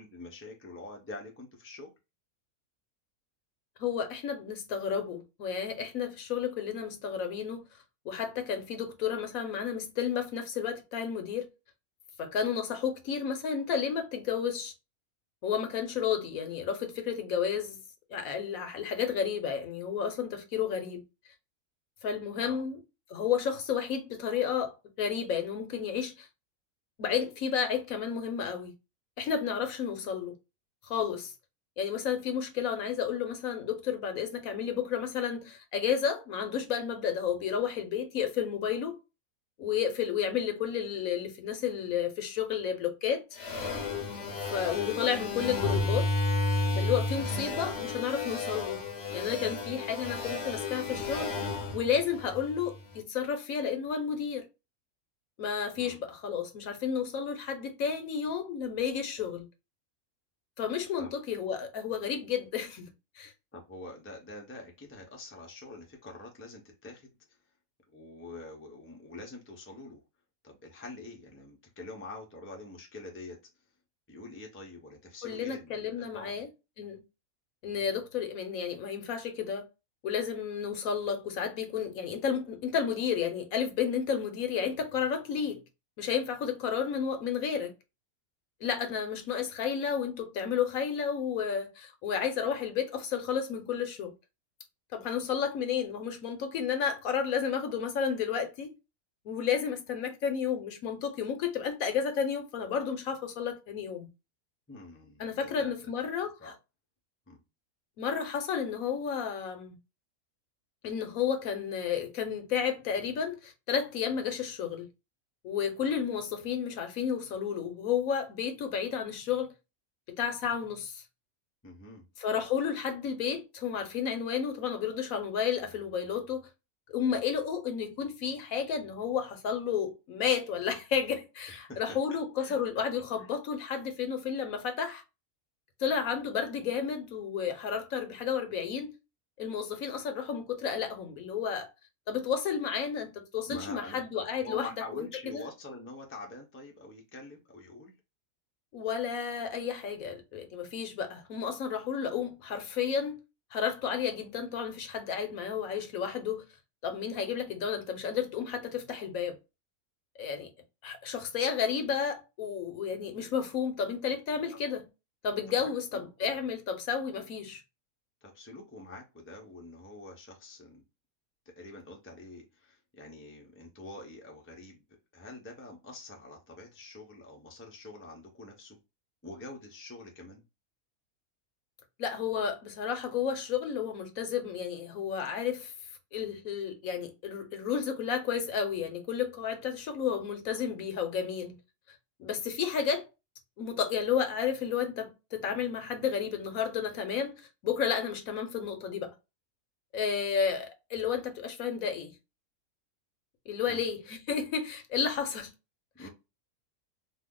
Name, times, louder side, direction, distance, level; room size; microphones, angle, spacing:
voice 1, 0.0-1.9 22.4-22.6 44.8-45.0 46.6-47.0 55.8-56.1 61.0-61.1 63.5-67.1 67.9-70.0 70.4-73.4 74.1-76.4 104.7-105.9 106.2-106.5 107.3-107.4 121.6-122.0 131.5-131.8 132.4-132.6 143.5-147.9 165.6-166.3 168.2-170.8 171.6-174.8 175.1-178.8 179.2-180.4 201.0-201.1 203.7-203.9 206.0-206.1, left 2 dB, 15° left, 0.5 m, -46 dB
voice 2, 3.8-7.6 8.0-11.5 12.2-14.7 15.4-17.8 18.1-21.0 22.0-22.8 23.1-26.3 27.0-28.7 29.2-30.3 30.8-31.3 31.8-39.0 39.6-43.2 44.5-46.3 46.8-48.8 49.1-51.3 51.7-54.5 55.4-59.5 60.6-62.8 63.2-63.3 75.2-76.5 76.8-77.0 77.6-79.6 80.0-85.6 86.0-87.7 88.6-94.1 94.9-98.7 99.2-104.1 105.2-106.5 108.0-109.8 110.8-114.9 115.4-119.5 120.1-121.0 122.2-126.5 126.9-135.0 135.8-138.9 139.4-141.7 142.1-145.1 145.3-145.4 148.7-153.2 153.5-156.4 156.8-159.4 160.2-160.5 160.8-164.9 165.2-167.6 182.0-185.7 186.1-191.6 192.2-193.1 193.6-199.1 199.9-202.1 203.5-205.5 206.0-206.1, left 7 dB, 75° left, 1.1 m, -32 dB
Before guitar set, 43.4-52.8, left 2 dB, 55° left, 0.8 m, -32 dB
2.6 x 2.3 x 3.6 m
omnidirectional pair, 1.6 m